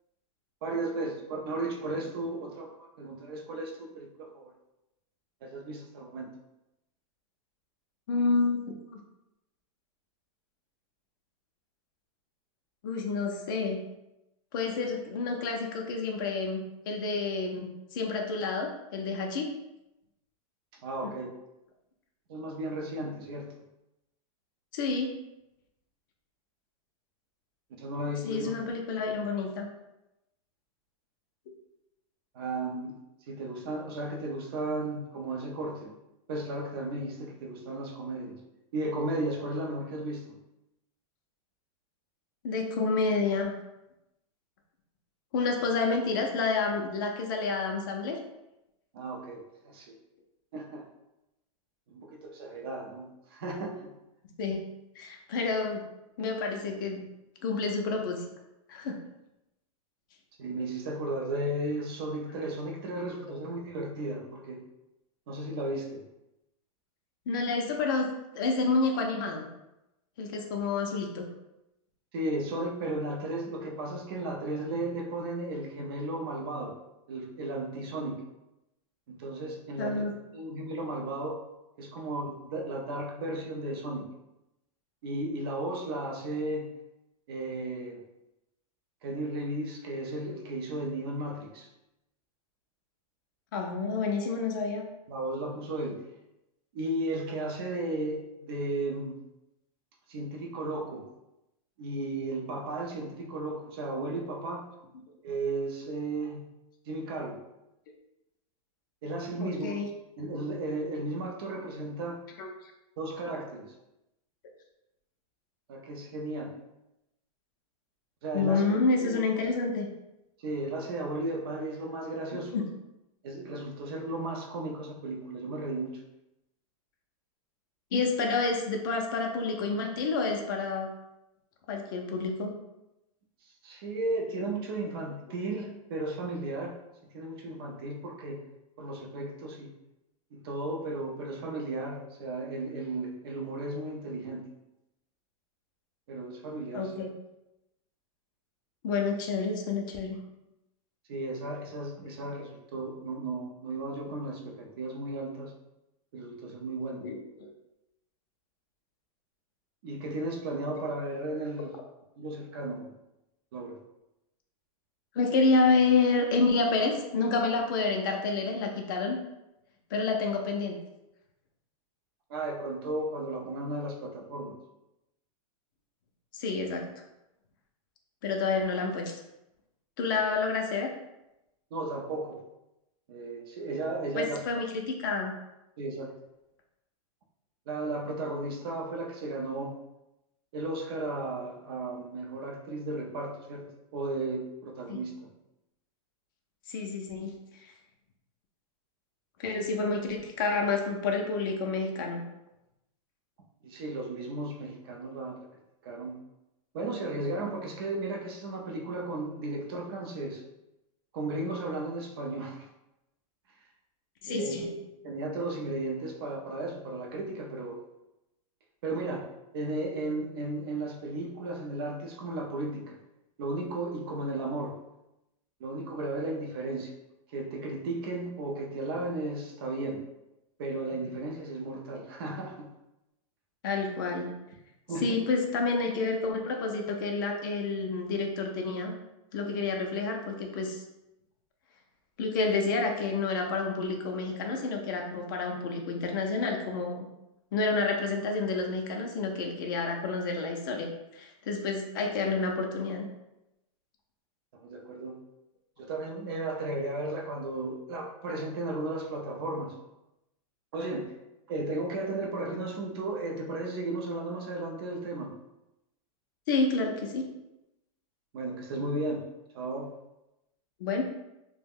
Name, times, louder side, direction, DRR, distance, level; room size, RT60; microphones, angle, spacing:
voice 1, 0.6-4.5 5.4-6.3 20.7-21.3 22.3-23.5 27.8-28.5 32.3-33.0 33.3-36.0 36.3-38.4 38.7-40.4 48.9-50.0 50.5-50.9 51.9-53.9 60.4-64.6 65.3-66.0 72.1-76.8 77.1-78.2 79.1-80.1 80.3-81.4 81.8-84.1 85.0-86.7 87.3-88.0 89.0-91.7 95.1-96.0 96.7-99.2 100.1-101.1 101.8-104.7 105.2-106.5 106.9-107.4 109.0-109.8 110.2-112.2 113.0-113.7 115.7-116.5 118.2-119.2 120.4-122.6 123.2-126.0 133.6-136.8 137.1-138.4 138.8-139.7 140.3-144.5 146.1-146.9 151.1-155.5 156.1-157.1 159.8-161.7 162.2-162.9 163.5-163.8 172.3-174.6 181.7-182.4 183.1-184.4 185.8-186.1 187.7-189.8 190.5-195.3 203.6-205.4 205.8-206.2 206.7-210.4 211.1-212.7 214.3-214.8 215.0-217.8 218.8-223.0 223.4-224.8 225.6-226.9 227.3-230.1 230.6-232.7 234.9-235.2 254.5-255.2 255.8-259.8 260.7-261.1 261.5-265.4 268.3-269.3 269.5-269.9, right 2 dB, 40° right, 2 dB, 0.4 m, -35 dB
voice 2, 8.1-9.0 12.8-13.8 14.5-19.5 21.0-21.1 24.7-25.1 28.2-29.7 42.4-43.5 45.3-48.2 54.4-54.6 55.0-55.8 56.2-57.0 57.4-58.2 58.7-59.0 67.3-68.1 68.3-69.5 70.2-71.3 79.8-80.1 93.5-94.8 109.4-109.9 112.4-112.5 118.3-119.9 122.5-122.7 127.9-130.9 131.7-132.5 146.7-147.1 148.8-150.2 157.0-157.5 165.2-169.2 169.9-170.8 176.3-176.9 178.2-179.1 180.0-180.9 184.2-185.3 194.9-195.0 196.7-197.3 197.6-197.7 199.4-202.2 214.2-214.7 233.6-234.3 235.0-238.9 239.3-240.8 242.2-247.1 247.5-253.1 266.5-267.3 270.8-271.0, left 4 dB, 35° left, 2 dB, 0.4 m, -29 dB
2.3 x 2.1 x 3.4 m, 0.91 s
supercardioid pair, 175°, 20 cm